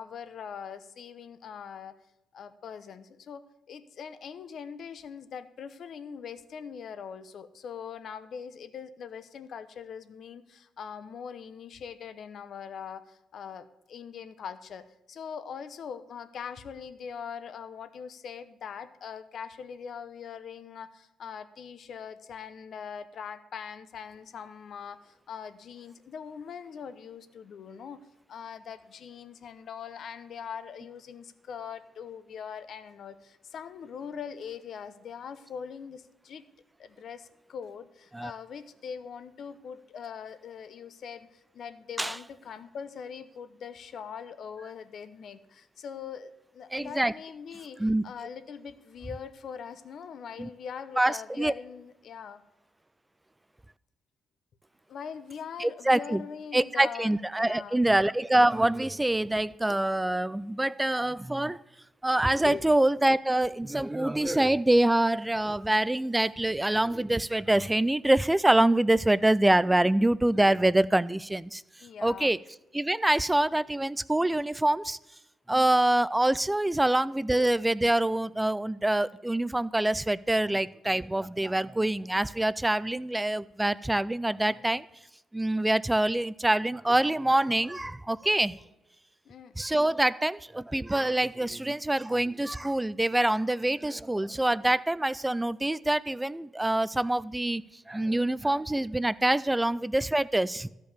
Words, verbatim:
our uh, saving uh, uh, persons. So it's an young generations that preferring western wear also. So nowadays it is the western culture is mean uh, more initiated in our uh, uh, Indian culture. So also uh, casually they are uh, what you said that uh, casually they are wearing uh, uh, t-shirts and uh, track pants and some uh, uh, jeans. The women's are used to do no uh, that jeans and all, and they are using skirt to wear and all. Some rural areas they are following the strict dress code, Uh, uh, which they want to put uh, uh, you said that they want to compulsory put the shawl over their neck. So th- that may exactly. be Mm. a little bit weird for us, no, while we are uh, Past, yeah, wearing, yeah, while we are exactly, wearing exactly, uh, Indra. Uh, yeah. Indra, like uh, what we say, like, uh, but uh, for uh, as I told that uh, in some Ooty side they are uh, wearing that like, along with the sweaters, any dresses along with the sweaters they are wearing due to their weather conditions. Yeah. Okay, even I saw that even school uniforms uh, also is along with the with their own, uh, own uh, uniform color sweater like type of they were going as we are traveling like, were traveling at that time. Mm, we are traveling traveling early morning. Okay, Mm, so that time uh, people like uh, students were going to school, they were on the way to school. So at that time I saw noticed that even uh, some of the mm, uniforms has been attached along with the sweaters.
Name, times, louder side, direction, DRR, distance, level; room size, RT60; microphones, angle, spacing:
voice 1, 0.0-2.0 2.3-36.4 36.8-52.4 54.9-57.8 62.4-62.7 71.8-72.3 89.2-89.5, left 7 dB, 60° left, 12 dB, 0.8 m, -42 dB
voice 2, 46.7-47.1 47.8-48.0 50.4-50.5 51.0-51.5 55.6-56.2 56.5-61.6 62.0-71.6 72.0-72.4 72.7-75.0 75.5-84.8 85.3-88.6 89.6-97.6 97.9-100.7, right 1 dB, 10° right, 18 dB, 0.3 m, -25 dB
13.0 x 5.2 x 6.6 m, 0.93 s
cardioid pair, 90°, 0 cm